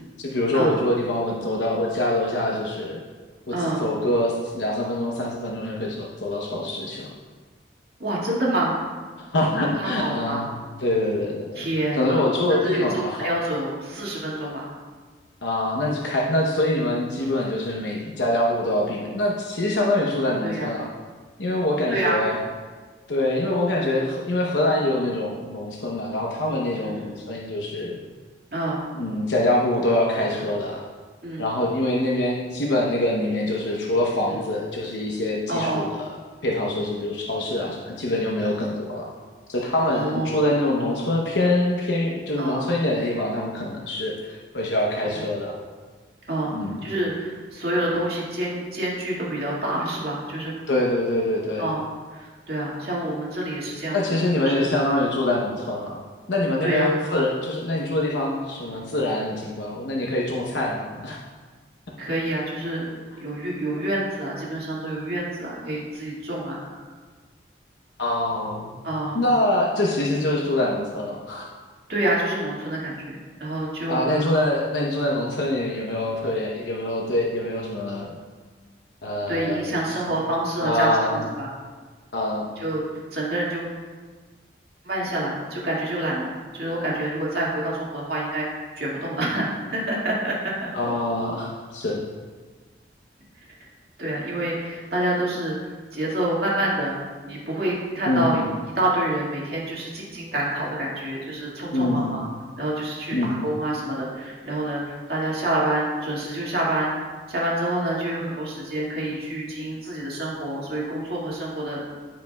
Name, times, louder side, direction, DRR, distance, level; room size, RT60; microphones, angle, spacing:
voice 1, 0.2-3.0 3.5-7.1 9.2-10.4 10.8-11.6 12.0-13.3 15.4-20.8 21.4-22.4 23.1-28.0 28.9-30.8 31.4-36.1 36.4-39.1 39.5-45.6 46.5-46.8 50.7-51.7 53.9-56.0 56.3-61.2 68.0-68.7 69.1-71.5 73.9-78.2 79.0-79.6 80.6-81.2 82.1-82.5 90.7-92.0 98.1-98.4 101.7-102.1 103.1-103.4, left 1 dB, 80° left, -2 dB, 0.9 m, -24 dB
voice 2, 3.5-3.8 8.0-8.8 9.4-10.4 11.6-14.7 20.4-20.7 21.9-22.2 26.8-27.1 28.5-28.8 31.2-31.4 34.3-34.4 35.5-35.8 39.9-40.3 40.6-40.7 42.4-42.6 45.0-45.2 46.3-46.5 46.8-50.5 51.6-51.8 52.1-54.6 56.6-56.9 62.0-62.9 63.2-66.9 68.8-69.2 71.9-74.2 79.3-81.5 82.6-82.8 83.1-83.8 84.8-90.3 90.6-90.7 94.0-95.6 95.9-96.9 97.2-98.4 98.8-102.3 102.6-106.9 107.3-111.9, right 1 dB, 60° right, -5 dB, 2.0 m, -27 dB
15.0 x 5.2 x 2.3 m, 1.4 s
head